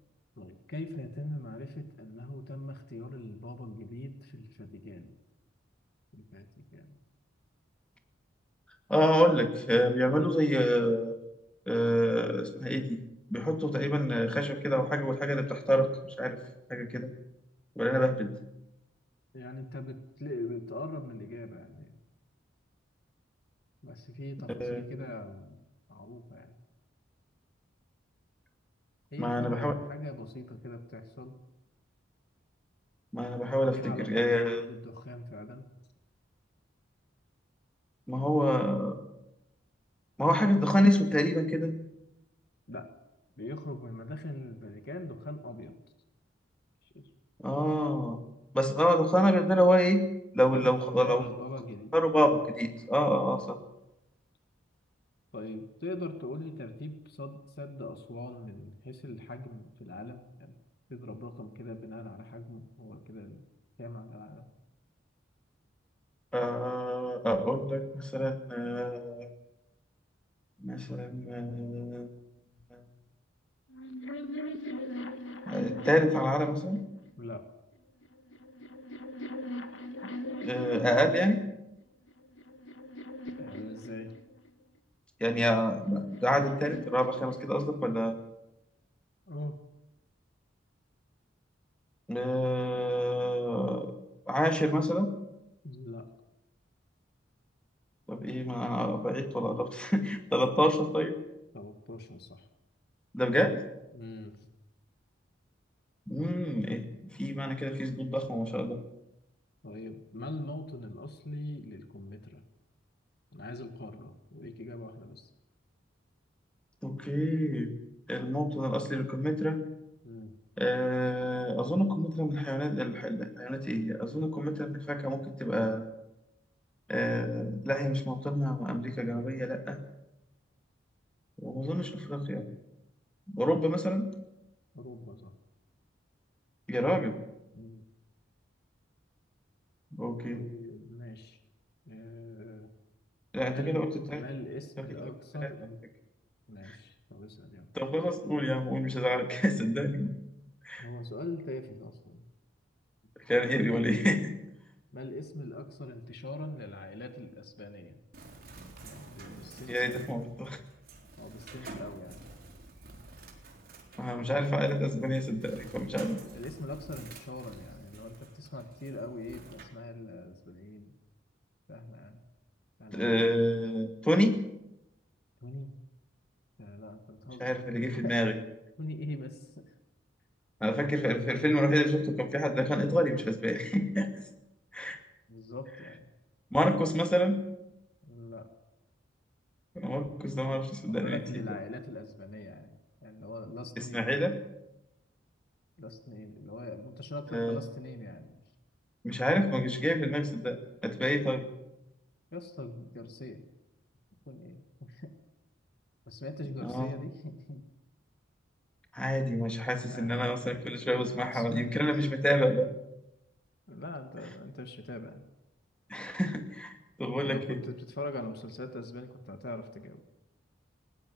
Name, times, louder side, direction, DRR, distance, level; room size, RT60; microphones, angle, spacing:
voice 1, 0.4-5.2 6.1-7.0 19.3-22.0 23.8-26.6 29.1-31.3 33.6-34.4 34.7-35.6 42.7-42.9 43.4-45.8 46.9-47.1 50.5-52.0 55.3-60.6 60.9-63.5 63.8-64.5 77.2-77.4 83.4-84.1 89.3-89.6 95.6-96.1 101.5-102.5 103.9-104.4 109.6-112.4 113.3-115.3 120.0-120.3 134.7-135.3 137.5-137.8 140.3-141.4 141.9-142.7 143.5-143.8 144.1-145.8 146.5-147.7 150.8-152.2 154.9-158.0 158.8-160.1 161.2-162.2 166.3-171.0 171.7-172.2 172.8-173.2 175.4-175.7 176.6-178.2 178.8-179.7 185.3-186.1 188.0-188.5 190.4-190.6 190.9-194.1 195.8-198.4 202.3-203.4 204.3-205.1 206.1-207.6 209.9-210.4 211.2-212.1 213.7-215.3 217.3-220.0, left 1 dB, 55° left, 8 dB, 1.8 m, -42 dB
voice 2, 8.9-11.1 11.7-13.0 13.3-15.9 16.2-16.4 16.7-17.1 17.8-18.3 24.6-24.9 29.2-29.7 33.1-34.6 38.1-39.0 40.2-41.7 47.4-48.2 48.5-50.1 50.3-51.2 51.9-53.6 66.3-69.3 70.6-72.1 72.7-72.8 75.5-76.8 80.4-81.4 85.2-88.2 92.1-93.9 94.3-95.1 98.1-101.1 103.1-103.6 106.1-108.8 116.8-117.7 118.1-119.6 120.6-125.8 126.9-129.8 131.4-132.5 133.3-134.1 136.7-137.1 139.9-140.4 143.3-144.2 144.8-144.9 146.7-146.8 147.7-150.1 150.6-150.9 153.3-154.3 159.7-160.6 164.0-166.2 172.9-174.4 177.4-178.3 180.6-184.2 184.7-185.0 186.5-187.4 189.7-191.2 193.8-194.4 197.3-197.6 199.0-201.4 206.6-207.0 208.9-212.7 215.9-217.6, equal, 5° left, 5 dB, 2.3 m, -28 dB
sound 1, 73.7-77.1 78.0-81.4 82.1-84.5 85.5-87.9, left 1 dB, 75° left, 1.6 m, -40 dB
Bird, 158.1-169.6, right 2 dB, 50° right, 4.0 m, -50 dB
20.0 x 19.0 x 7.8 m, 0.88 s
head